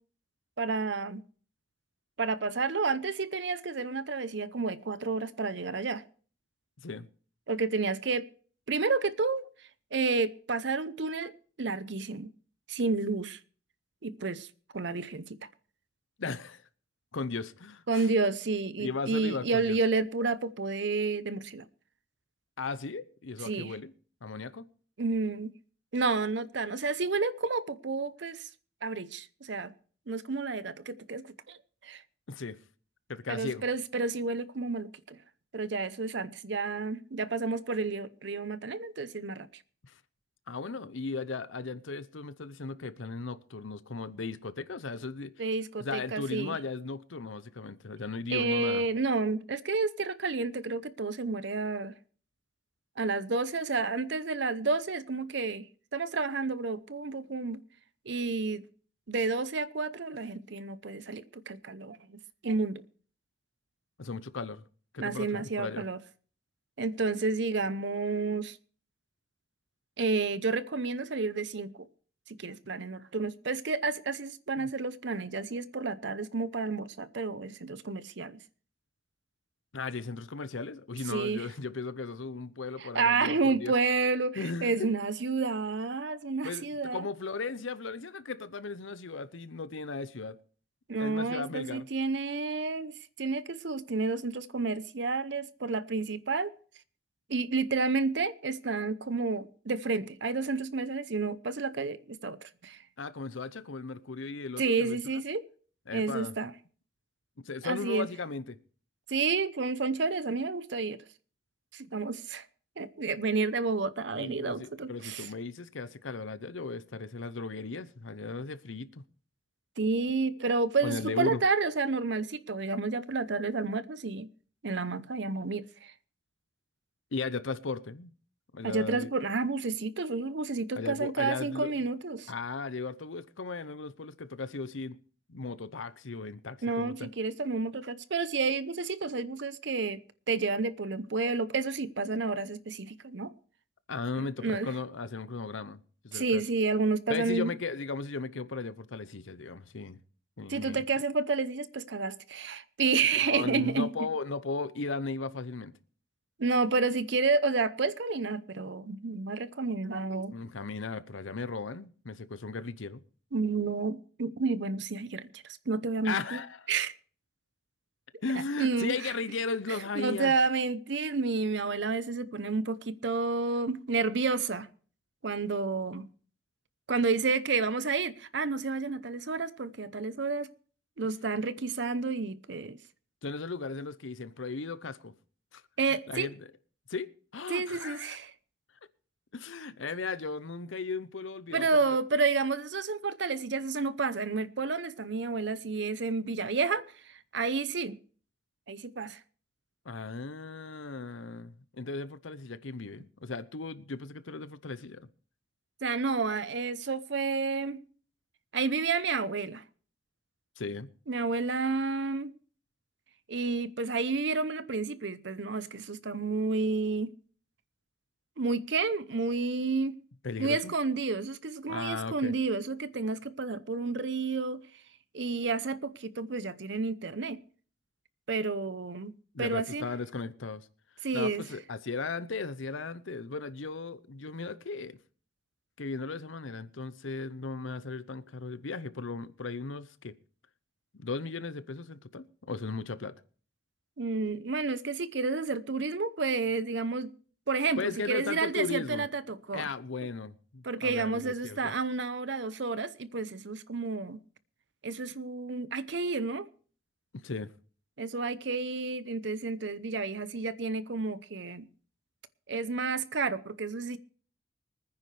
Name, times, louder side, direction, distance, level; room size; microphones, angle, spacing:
voice 1, 0.6-1.2 2.2-6.0 7.5-8.2 8.7-9.4 9.9-11.3 11.6-12.3 12.7-13.4 14.0-14.5 14.7-15.5 17.9-21.6 23.4-23.7 25.0-25.5 25.9-28.5 28.8-29.7 30.1-31.6 31.8-32.0 33.3-35.2 35.5-39.5 45.4-46.6 48.3-51.9 53.0-55.7 55.9-57.6 58.1-58.6 59.1-62.8 65.0-66.0 66.8-68.6 70.0-71.7 72.3-78.4 81.1-81.5 82.8-87.1 90.9-96.5 97.3-102.8 104.6-105.4 105.9-106.5 107.6-108.1 109.1-111.0 111.7-112.4 112.8-115.3 119.8-124.3 124.6-125.9 128.6-132.3 136.6-140.0 140.3-143.3 144.2-144.7 146.1-147.5 150.5-153.9 156.4-160.3 163.3-166.4 166.7-166.9 168.6-169.1 170.0-174.7 175.2-176.1 176.9-180.5 181.0-182.8 185.8-186.3 187.5-188.3 191.5-198.0 198.7-199.2 205.8-207.8 208.5-209.6 211.1-212.3 213.3-217.1 218.4-220.0 220.4-224.6 225.1-227.4 228.3-229.1 229.4-229.9 231.0-231.4 244.0-247.1 247.5-249.7 250.6-254.2 254.8-256.5 258.0-261.7 262.5-264.0, right 4 dB, 65° right, 0.7 m, -30 dB
voice 2, 16.2-16.6 17.1-18.1 18.8-19.8 22.6-23.9 24.2-24.6 32.3-32.6 33.1-33.6 39.8-39.9 40.5-45.3 45.8-48.8 64.0-64.6 64.9-65.8 74.6-74.7 79.7-83.7 84.3-84.9 86.4-86.6 86.9-90.4 91.0-91.9 103.0-105.0 105.9-106.3 107.4-108.6 114.1-119.0 120.8-121.4 127.1-128.1 128.5-129.1 130.8-131.8 132.3-135.0 135.3-137.1 143.9-145.8 146.0-146.4 147.1-150.0 150.4-150.8 153.1-155.7 160.3-163.0 166.0-166.6 168.2-170.3 183.2-185.1 185.5-185.6 186.1-186.5 186.9-188.2 189.3-192.0 199.8-205.0 210.6-210.9 220.2-220.7 221.7-222.3 229.3-230.7 231.1-235.0 235.8-240.1 240.9-243.1 247.8-249.1 249.5-251.7 257.1-257.5, left 4 dB, 85° left, 0.8 m, -36 dB
24.5 x 9.7 x 3.3 m
head